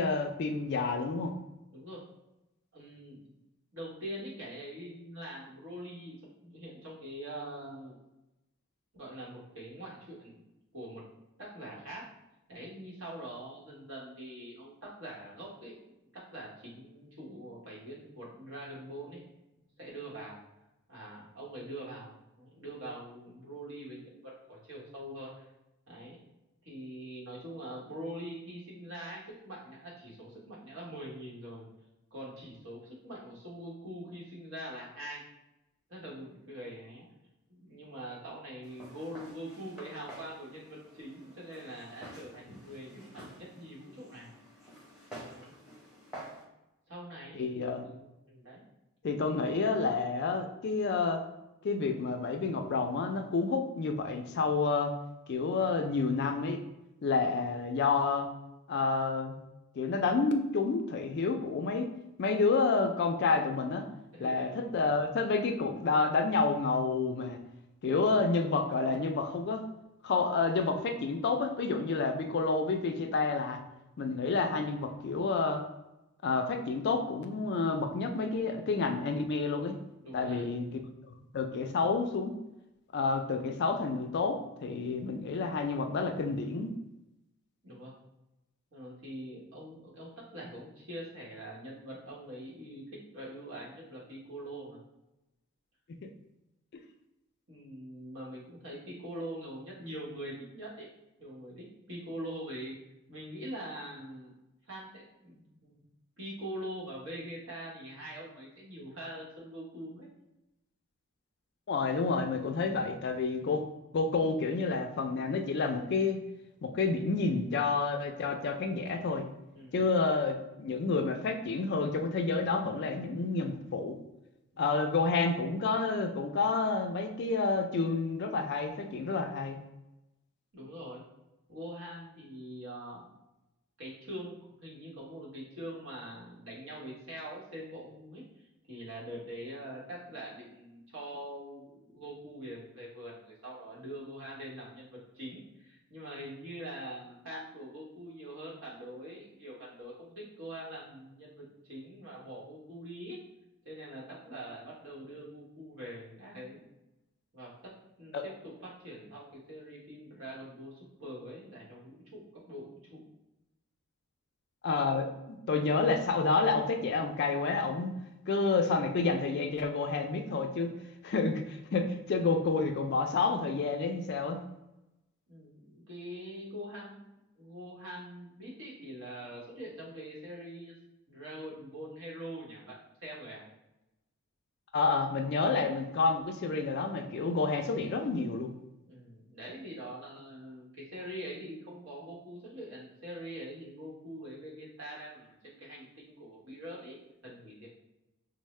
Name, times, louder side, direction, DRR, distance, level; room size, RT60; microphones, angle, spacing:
voice 1, 0.0-1.3 47.3-47.8 49.0-51.2 51.6-54.9 55.3-56.6 57.0-58.3 58.7-59.4 59.8-61.9 62.2-63.9 64.2-67.4 67.8-69.6 70.0-73.6 74.0-75.6 76.2-79.8 80.1-80.7 81.3-82.4 82.9-86.7 96.0-96.1 111.7-113.6 113.9-116.2 116.6-119.3 119.7-124.0 124.6-129.6 158.1-158.2 164.6-167.9 168.3-170.7 171.0-174.4 184.7-188.5, left 4 dB, 50° left, 6 dB, 0.3 m, -29 dB
voice 2, 1.7-2.0 2.7-3.3 3.7-8.0 8.9-10.4 10.7-11.1 11.4-12.0 12.5-15.8 16.1-19.2 19.8-20.4 20.9-25.5 25.9-26.2 26.6-31.7 32.1-35.2 35.9-37.1 37.5-44.3 45.3-45.5 46.9-48.6 64.1-64.6 78.4-78.6 80.0-80.4 87.6-88.0 88.7-94.8 97.5-100.9 101.2-102.8 103.1-104.3 104.7-105.8 106.2-110.1 119.5-119.9 124.5-124.6 130.5-131.0 131.5-133.0 133.8-138.2 138.7-153.2 153.6-156.7 157.3-157.7 158.0-163.0 175.3-177.0 177.4-180.7 181.1-182.8 183.0-183.4 188.9-197.0 197.2-197.7, right 1 dB, 65° right, -5 dB, 1.2 m, -44 dB
Walk footsteps, 38.6-46.4, right 1 dB, 5° right, 0.8 m, -50 dB
4.3 x 2.0 x 3.1 m, 0.93 s
head